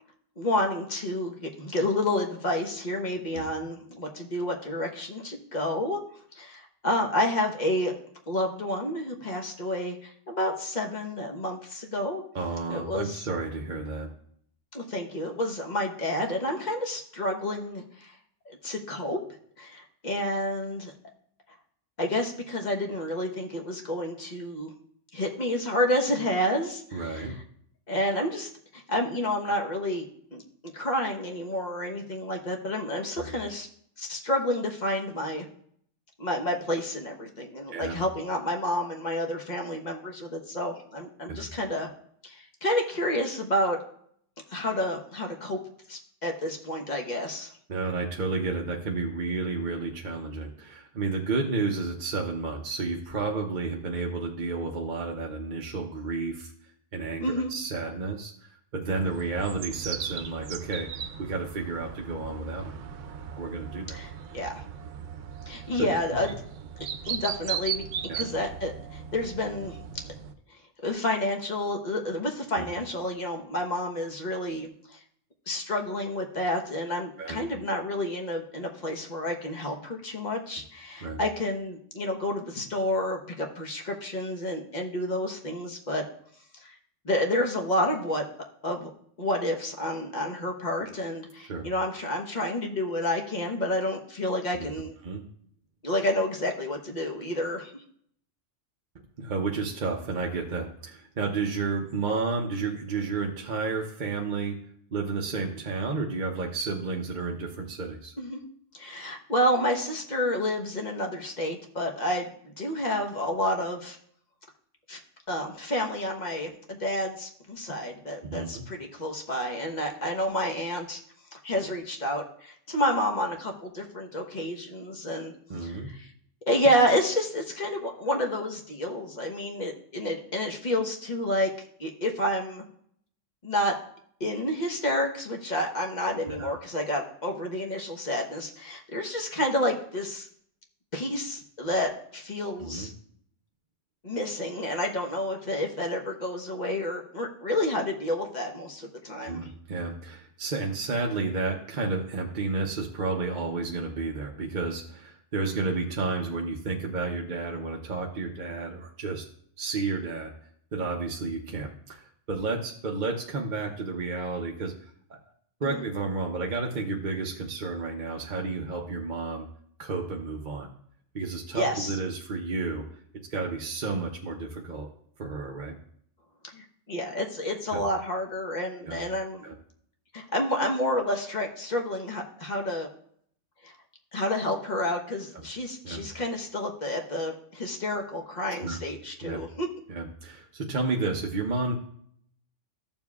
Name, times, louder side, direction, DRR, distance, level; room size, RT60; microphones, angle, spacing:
voice 1, 0.4-6.0 6.3-7.9 8.3-12.2 12.7-13.3 14.7-18.1 18.5-19.2 19.6-20.9 22.0-24.7 25.1-27.4 27.9-33.7 34.0-35.5 36.2-41.9 42.2-43.8 44.5-45.6 45.9-47.5 57.2-57.5 63.9-64.6 65.5-66.3 67.1-67.8 68.2-69.8 70.5-75.0 75.5-86.0 86.6-86.7 87.0-88.2 88.6-88.9 89.2-94.9 95.8-97.8 108.2-108.4 108.7-114.0 114.9-115.0 115.3-121.0 121.3-126.1 126.5-131.5 131.8-132.7 133.4-133.7 134.2-140.3 140.9-142.9 144.0-149.5 165.6-165.8 171.5-172.0 176.5-179.4 180.1-182.9 183.6-183.7 184.1-189.7, left 1 dB, 40° left, 1 dB, 1.2 m, -29 dB
voice 2, 12.3-14.1 26.9-27.3 33.1-33.3 37.7-38.0 41.3-41.5 47.7-56.5 56.9-60.9 61.2-62.7 63.4-64.0 65.8-65.9 68.1-68.3 72.6-72.7 77.2-77.4 81.0-81.2 91.5-91.7 94.5-94.7 95.0-95.2 99.2-104.6 104.9-108.1 118.2-118.7 125.5-125.9 136.3-136.6 142.6-142.9 149.2-159.3 159.6-160.3 160.7-165.2 165.6-169.4 169.8-170.7 171.1-172.8 173.3-174.9 175.2-175.8 177.7-177.8 178.8-179.0 179.4-179.5 185.8-186.1 188.6-188.8 189.2-189.4 189.9-191.7, right 3 dB, 45° right, 0 dB, 0.8 m, -31 dB
sound 1, 58.9-70.3, right 8 dB, 90° right, 1.0 m, -37 dB
13.5 x 7.1 x 2.3 m, 0.64 s
omnidirectional pair, 1.2 m